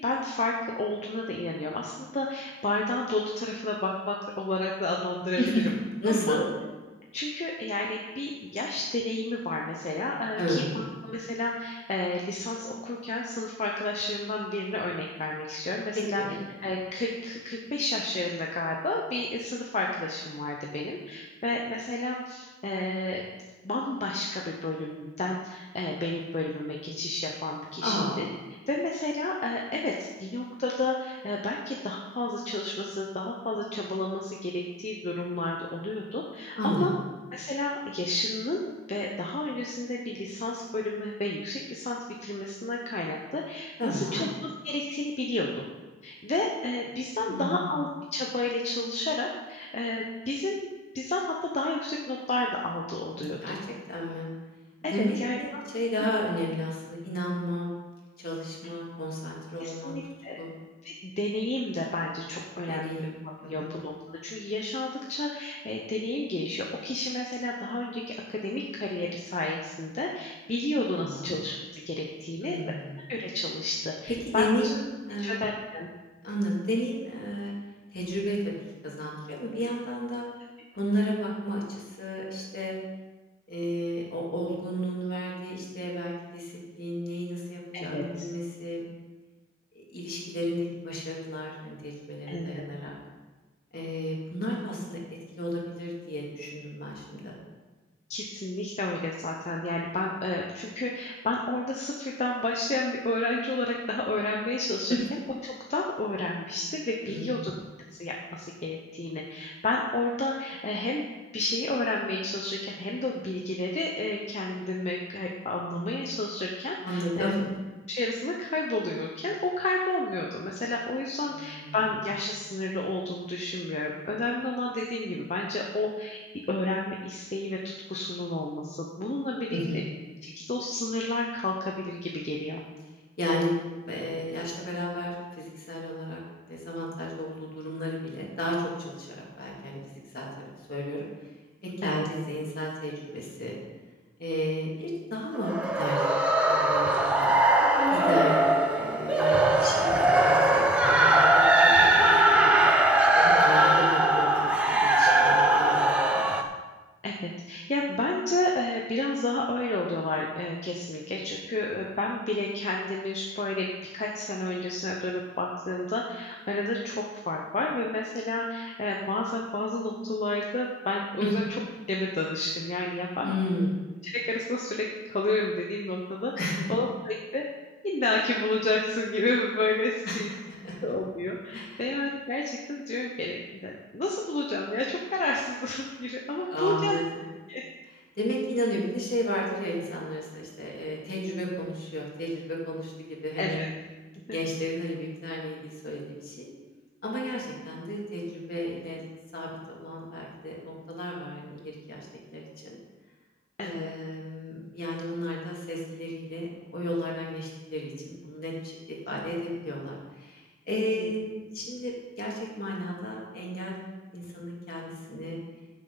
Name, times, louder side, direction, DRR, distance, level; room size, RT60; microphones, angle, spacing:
voice 1, 0.0-5.4 6.0-6.4 7.1-16.2 16.6-23.2 23.6-28.3 28.7-36.9 37.3-38.6 38.9-45.6 46.0-50.6 50.9-53.6 54.8-55.6 59.6-60.4 60.8-63.1 63.5-68.1 68.4-72.7 73.1-74.5 75.2-75.9 87.7-88.0 92.3-92.9 98.1-107.5 108.0-111.0 111.3-117.3 117.9-126.2 126.5-129.6 130.2-132.6 141.8-142.0 157.0-163.7 163.9-166.9 167.3-171.6 171.9-173.3 174.1-177.4 177.8-180.3 180.8-187.0 187.5-187.6 193.4-193.7 203.6-203.9 211.0-211.1, left 2 dB, 40° left, 0 dB, 0.9 m, -31 dB
voice 2, 6.0-6.5 10.4-10.8 16.0-16.4 27.8-28.2 36.6-36.9 43.8-44.3 47.3-47.7 53.2-53.6 53.9-54.3 54.9-57.7 58.2-59.9 60.4-60.5 62.7-63.7 70.9-71.4 72.4-73.0 74.2-74.8 75.1-75.5 76.2-77.5 77.9-78.5 78.8-80.2 80.7-82.7 83.5-88.8 89.7-92.9 93.7-95.0 95.3-97.3 104.9-105.0 107.1-107.6 116.8-117.4 121.3-121.8 129.5-129.8 133.2-133.5 133.8-136.2 136.5-141.1 141.6-143.6 144.2-146.1 146.4-147.3 147.9-152.6 153.1-156.4 171.2-171.3 173.2-173.8 176.4-176.7 180.1-180.8 181.5-181.8 186.5-187.0 188.1-193.6 194.3-196.5 197.0-199.0 199.3-202.1 202.3-202.8 203.6-211.9 212.2-213.8 214.1-215.4, equal, 55° left, -2 dB, 2.7 m, -33 dB
sound 1, 145.3-156.4, right 1 dB, 5° right, 0.8 m, -21 dB
15.5 x 7.3 x 4.0 m, 1.2 s
head